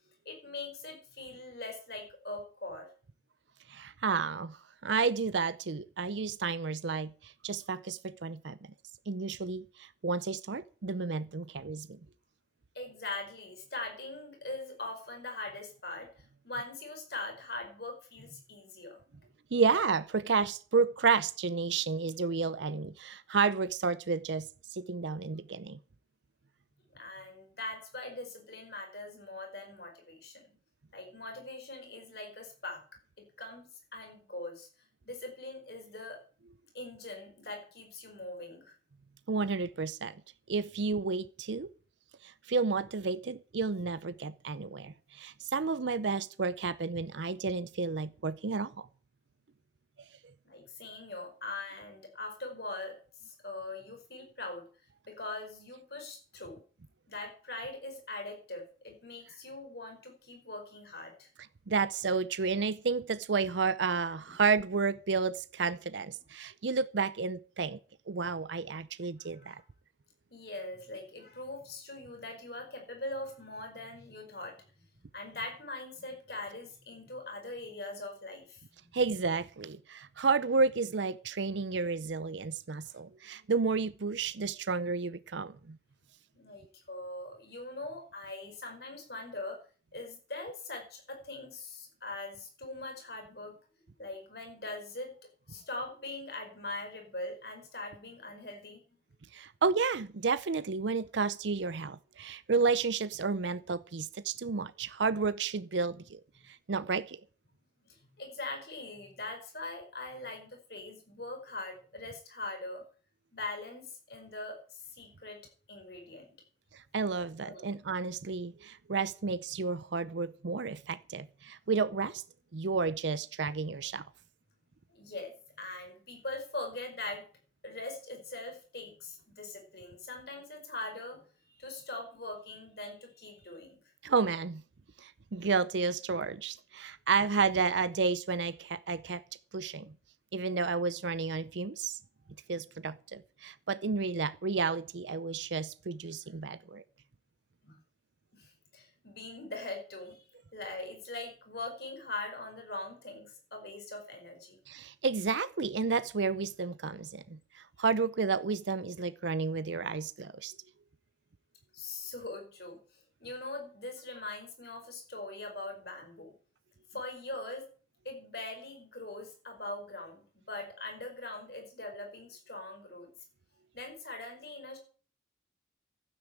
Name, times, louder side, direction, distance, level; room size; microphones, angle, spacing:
voice 1, 0.2-2.9 12.7-19.0 26.9-30.4 30.9-32.8 33.2-34.7 35.0-36.2 36.7-38.7 44.6-44.9 50.4-53.0 53.2-54.7 55.1-56.6 57.1-61.3 64.3-64.4 69.2-69.7 70.3-74.6 75.1-78.9 82.8-83.0 86.3-89.6 89.9-93.6 94.0-95.2 95.5-98.8 107.8-112.8 113.3-115.4 115.7-116.3 117.4-117.6 124.9-127.3 127.6-133.8 147.6-147.8 148.3-150.2 150.5-154.6 161.7-166.3 166.9-167.6 168.0-173.1 173.7-174.8, left 2 dB, 60° left, 5.1 m, -42 dB
voice 2, 3.7-4.6 4.8-8.6 9.1-12.0 19.5-25.8 39.3-40.2 40.5-41.7 42.2-48.7 61.7-67.8 68.1-69.6 78.9-85.8 99.3-106.2 106.5-107.2 116.9-122.2 122.5-124.0 134.0-134.6 135.0-139.2 139.5-139.9 140.3-142.0 142.5-146.8 154.7-157.4 157.8-160.5, right 4 dB, 85° right, 0.6 m, -31 dB
12.0 x 9.6 x 8.6 m
head